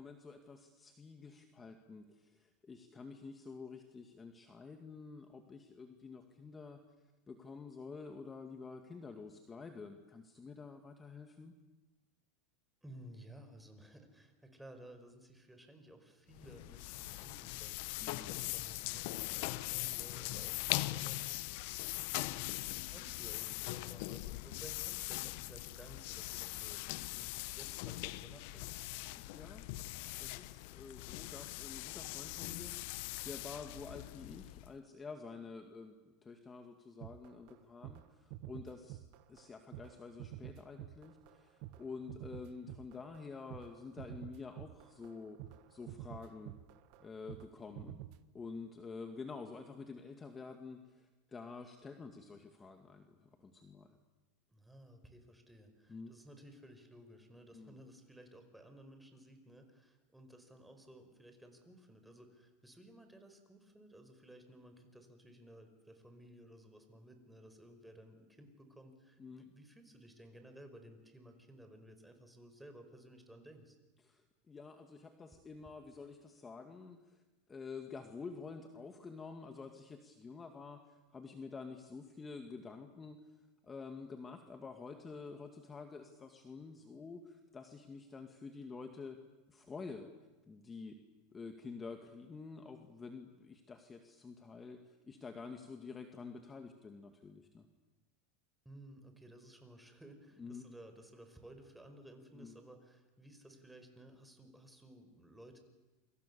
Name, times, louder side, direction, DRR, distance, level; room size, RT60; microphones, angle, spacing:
voice 1, 0.0-6.8 7.3-11.5 18.0-18.3 29.1-29.6 30.2-32.9 33.2-36.0 36.2-39.0 39.3-45.4 45.7-46.5 47.0-48.0 48.3-54.0 55.9-56.1 57.5-57.8 69.2-69.4 74.0-77.2 77.5-83.2 83.6-89.2 89.5-90.1 90.5-91.0 91.3-97.7 100.4-100.6 102.4-102.6, left 4 dB, 20° left, 5 dB, 2.2 m, -49 dB
voice 2, 12.8-28.8 54.5-73.8 98.6-105.6, right 1 dB, 5° right, 6 dB, 5.0 m, -56 dB
sound 1, 16.3-34.8, left 20 dB, 65° left, 0.8 m, -41 dB
sound 2, 37.0-37.6 37.8-38.0 38.3-39.5 39.7-47.5 47.7-48.2, right 15 dB, 60° right, 1.4 m, -49 dB
28.0 x 25.5 x 7.0 m, 1.1 s
hypercardioid pair, 110°, 0 cm